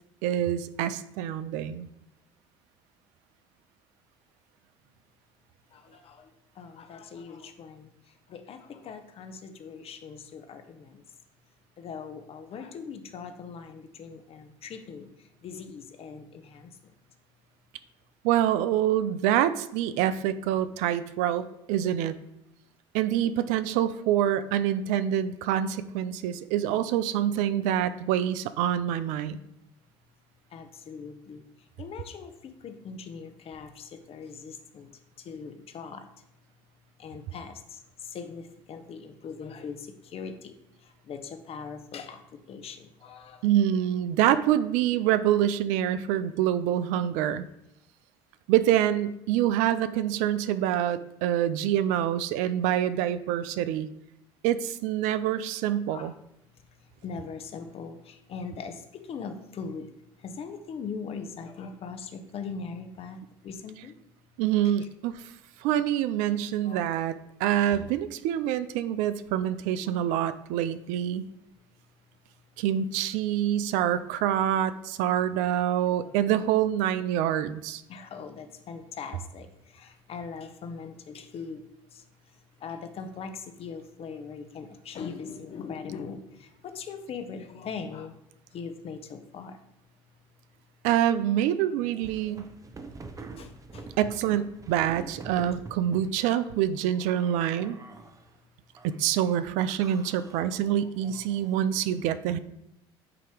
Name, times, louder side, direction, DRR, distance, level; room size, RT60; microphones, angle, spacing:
voice 1, 0.2-1.9 18.2-22.2 22.9-29.4 43.4-47.4 48.5-53.9 54.4-56.1 64.4-65.2 65.6-67.1 67.4-71.3 72.6-77.8 90.8-92.5 93.3-93.4 94.0-97.8 98.8-102.4, right 11 dB, 70° right, 14 dB, 0.4 m, -26 dB
voice 2, 5.7-11.0 11.8-16.9 30.5-34.9 35.2-36.1 37.0-43.4 55.9-56.1 56.8-59.9 60.2-64.0 66.6-66.9 69.4-70.0 77.9-81.6 81.9-82.0 82.3-88.2 88.5-89.6 93.4-93.9 100.5-100.6, left 5 dB, 50° left, 7 dB, 0.9 m, -41 dB
sound 1, 91.7-96.2 97.0-98.3 98.8-99.3 99.8-101.6, right 3 dB, 25° right, 0.8 m, -46 dB
8.7 x 2.9 x 4.8 m, 0.82 s
hypercardioid pair, 65°, 13 cm